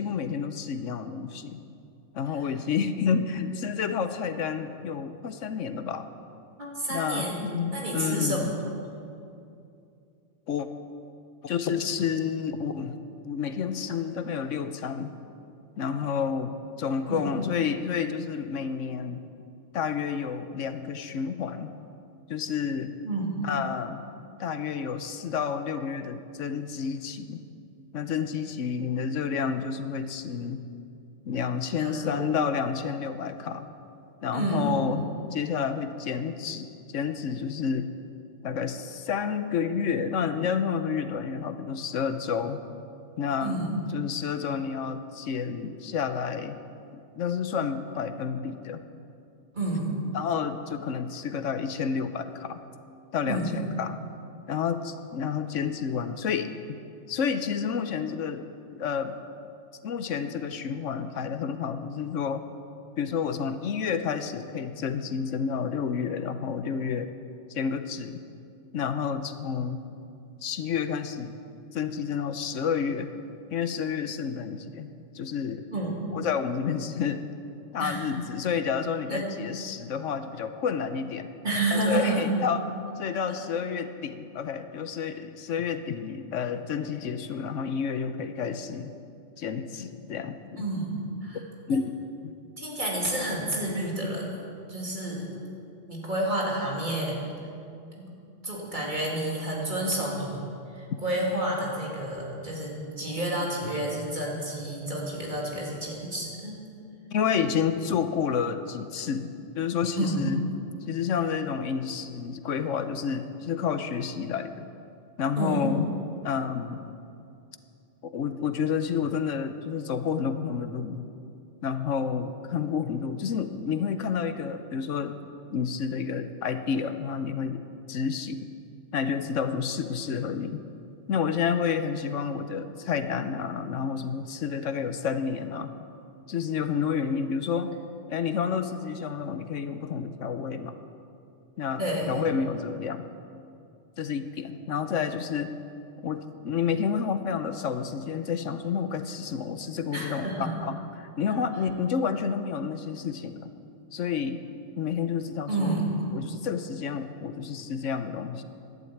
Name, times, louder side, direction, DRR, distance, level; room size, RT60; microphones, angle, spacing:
voice 1, 0.0-1.6 2.1-6.1 6.9-8.5 10.5-10.7 11.4-13.0 13.3-15.2 15.8-19.2 19.7-21.7 22.3-22.9 23.4-24.0 24.4-27.4 27.9-30.6 31.3-33.7 34.2-37.9 38.4-42.6 43.2-46.6 47.2-48.8 50.1-52.6 53.1-54.0 54.5-56.8 57.1-58.4 58.7-59.2 59.8-62.4 63.0-67.1 67.5-68.2 68.7-69.8 70.4-71.3 71.7-73.1 73.5-74.9 75.1-75.6 76.1-77.2 77.7-81.3 81.7-89.0 89.4-90.6 91.7-91.9 92.2-92.3 107.1-110.4 110.8-114.7 115.2-115.9 116.2-116.9 118.0-121.1 121.6-125.2 125.5-127.6 127.9-128.5 128.9-130.6 131.1-135.7 136.3-137.7 138.1-140.7 141.6-143.1 144.0-145.5 146.0-153.5 153.9-154.4 154.8-155.9 156.1-158.4, left 6 dB, 80° left, 9 dB, 1.1 m, -30 dB
voice 2, 6.6-8.5 17.1-17.2 23.0-23.5 31.8-32.3 34.3-35.0 43.4-43.7 49.5-49.9 53.2-53.5 75.7-76.0 77.8-78.1 79.1-79.2 81.4-82.4 90.6-91.4 91.7-91.8 92.6-94.3 94.7-95.3 95.9-97.2 97.9-98.1 98.4-100.4 100.8-106.6 110.0-110.3 115.4-115.7 141.8-142.1 149.9-150.5 155.5-156.2, right 1 dB, 40° right, -3 dB, 3.1 m, -30 dB
12.5 x 11.0 x 8.7 m, 2.6 s
omnidirectional pair, 1.3 m